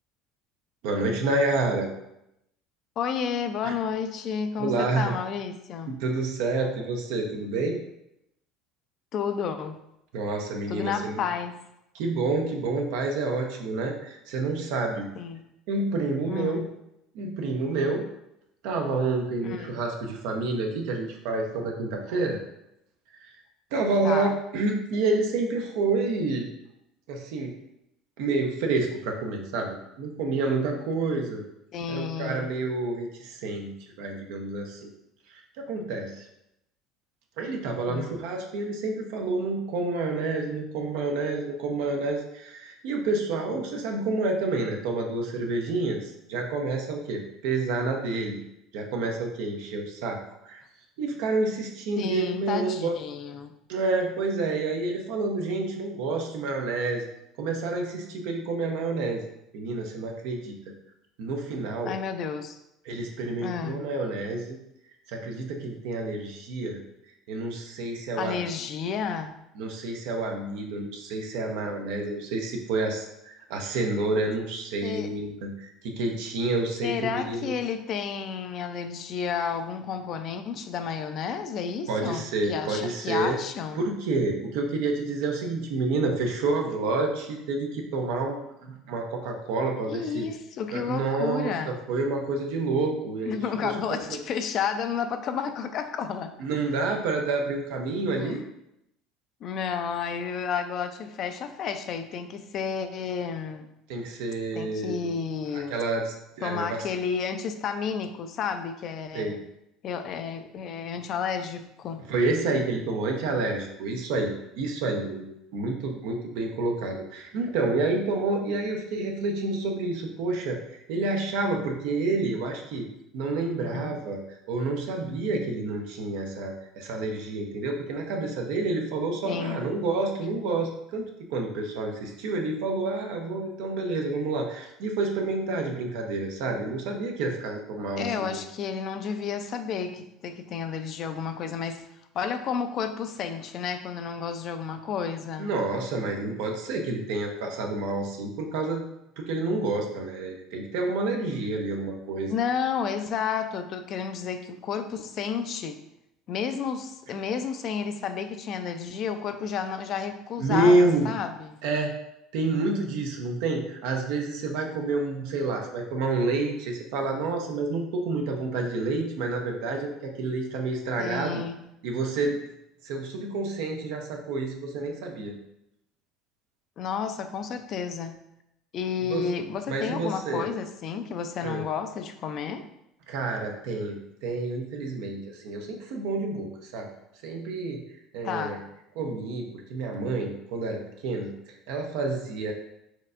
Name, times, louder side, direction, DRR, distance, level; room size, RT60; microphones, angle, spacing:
voice 1, 0.8-1.9 3.6-3.7 4.6-5.1 5.9-7.8 10.1-11.2 11.9-15.1 15.7-16.6 17.1-18.1 18.6-22.4 23.2-23.3 23.7-26.5 27.1-27.6 28.2-31.4 31.9-34.9 35.3-36.2 37.4-48.4 48.7-50.6 51.0-53.0 53.7-57.1 57.4-59.2 59.5-60.6 61.2-62.0 62.8-64.6 65.1-66.8 67.3-68.4 69.6-77.5 81.9-83.4 83.7-90.3 90.7-93.4 93.6-94.0 96.4-98.4 103.9-105.1 105.5-106.8 109.1-109.4 112.0-120.6 120.9-122.9 123.1-124.2 124.5-138.4 145.4-148.8 149.2-152.3 160.4-161.2 161.6-161.9 162.3-171.4 171.8-172.4 172.8-175.4 179.1-179.3 179.7-180.5 181.4-181.6 183.1-186.9 187.2-187.8 188.1-188.6 189.0-191.3 191.7-192.5, right 3 dB, 75° right, 3 dB, 0.6 m, -29 dB
voice 2, 3.0-5.9 9.1-9.8 10.7-11.6 15.2-15.5 16.3-16.7 19.4-19.8 24.0-24.3 31.7-32.5 37.9-38.2 52.0-53.5 61.9-62.6 63.4-63.8 68.2-69.3 74.8-75.1 76.8-83.8 89.9-91.8 93.3-96.3 98.1-98.4 99.4-103.7 104.5-105.8 106.4-109.4 109.8-112.0 123.7-124.0 129.3-129.7 137.9-141.8 142.1-145.5 152.3-155.8 156.3-161.6 171.0-171.6 176.8-178.1 178.7-182.6 188.2-188.6, left 6 dB, 55° left, 8 dB, 0.4 m, -31 dB
4.6 x 3.2 x 2.5 m, 0.83 s
hypercardioid pair, 80°, 0 cm